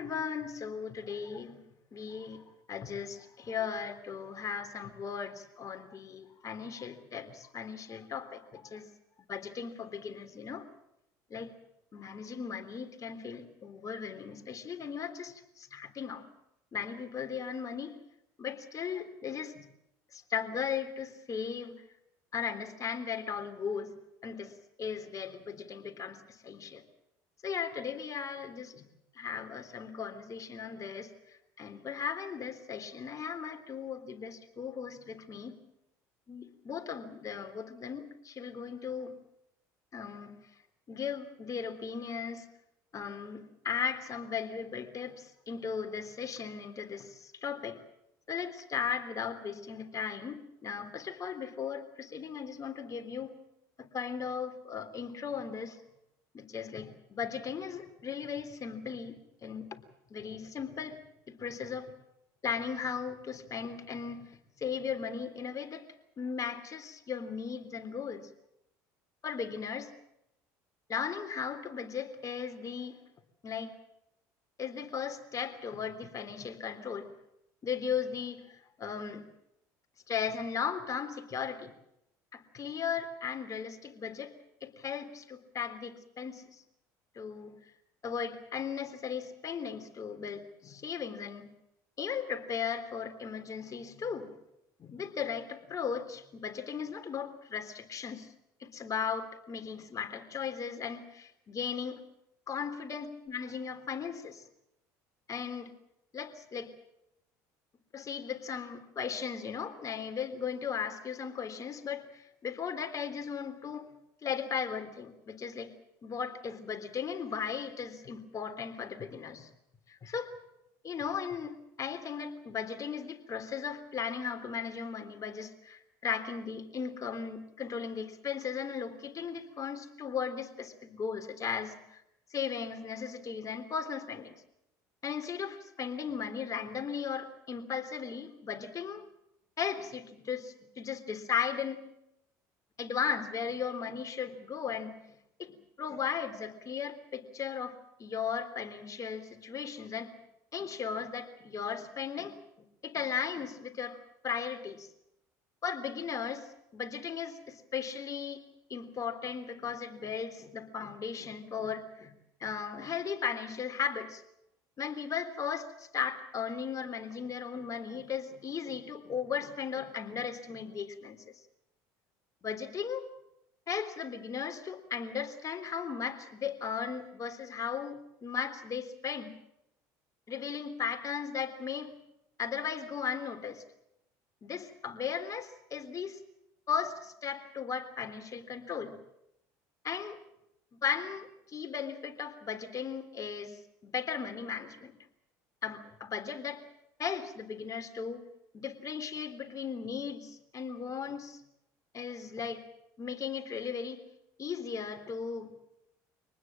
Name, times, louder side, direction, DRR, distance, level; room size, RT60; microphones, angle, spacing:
voice 1, 0.0-1.6 1.9-8.9 9.3-10.7 11.3-11.5 11.9-16.2 16.7-18.0 18.4-19.7 20.1-21.8 22.3-24.0 24.2-26.8 27.4-28.8 29.2-35.6 36.3-39.1 39.9-40.4 40.9-42.5 42.9-47.8 48.3-53.3 53.9-55.8 56.3-59.8 60.1-61.0 61.3-61.9 62.4-65.9 66.2-68.3 69.2-69.9 70.9-73.0 73.4-73.7 74.6-77.1 77.6-79.3 80.1-81.7 82.3-84.3 84.6-86.6 87.2-87.6 88.0-91.5 92.0-94.3 94.8-98.3 98.6-102.0 102.5-104.4 105.3-105.7 106.1-106.7 107.9-113.9 114.2-115.7 116.0-119.5 119.9-120.4 120.8-132.0 132.3-134.4 135.0-139.1 139.6-141.8 142.8-145.0 145.4-150.1 150.5-152.4 152.8-154.9 155.6-156.5 156.7-158.4 158.7-162.1 162.4-164.2 164.8-171.3 172.4-173.0 173.7-179.3 180.3-181.9 182.4-183.6 184.4-186.2 186.7-189.0 189.8-190.2 190.7-194.9 195.6-196.6 197.0-198.2 198.5-201.4 201.9-202.7 203.0-204.0 204.4-205.5, left 7 dB, 40° left, 7 dB, 3.5 m, -37 dB
25.0 x 19.5 x 7.6 m, 0.82 s
supercardioid pair, 85°, 9 cm